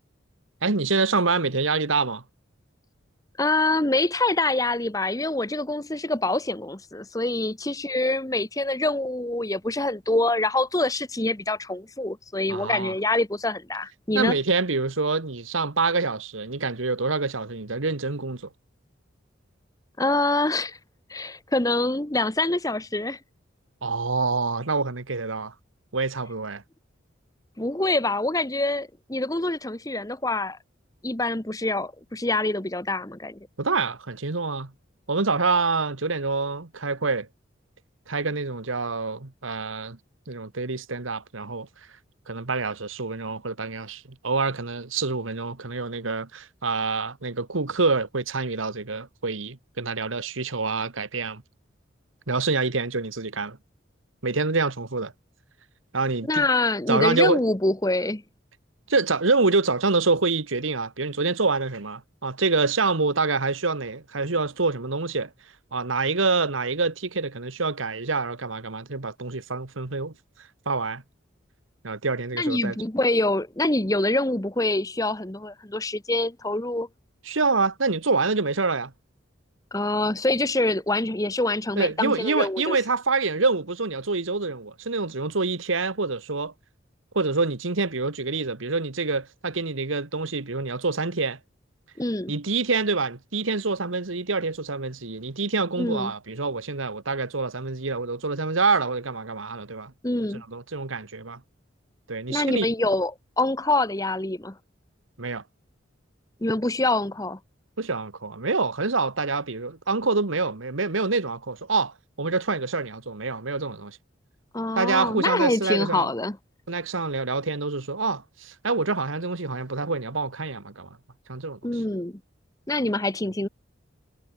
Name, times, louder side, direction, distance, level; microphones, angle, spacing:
voice 1, 0.6-2.2 12.5-12.9 14.1-18.4 23.8-25.5 25.9-26.6 33.6-34.7 35.1-37.3 38.1-40.0 40.3-41.7 42.3-51.4 52.3-53.6 54.2-55.1 55.9-56.5 56.9-57.4 58.9-65.3 65.7-70.1 70.6-71.0 71.8-72.8 77.2-78.9 81.8-86.5 87.1-91.4 92.3-99.9 100.5-101.4 102.1-102.7 105.2-105.4 107.8-114.0 114.7-116.1 116.7-120.9 121.3-121.6, right 3 dB, 90° right, 1.6 m, -26 dB
voice 2, 3.4-14.3 20.0-20.8 21.1-23.2 27.6-30.6 31.0-33.5 56.2-58.2 72.4-76.9 79.7-82.8 92.0-92.3 95.8-96.1 100.0-100.4 102.3-103.1 103.4-104.6 106.4-107.4 114.5-116.4 121.6-122.2 122.7-123.5, left 2 dB, 15° left, 1.1 m, -25 dB
head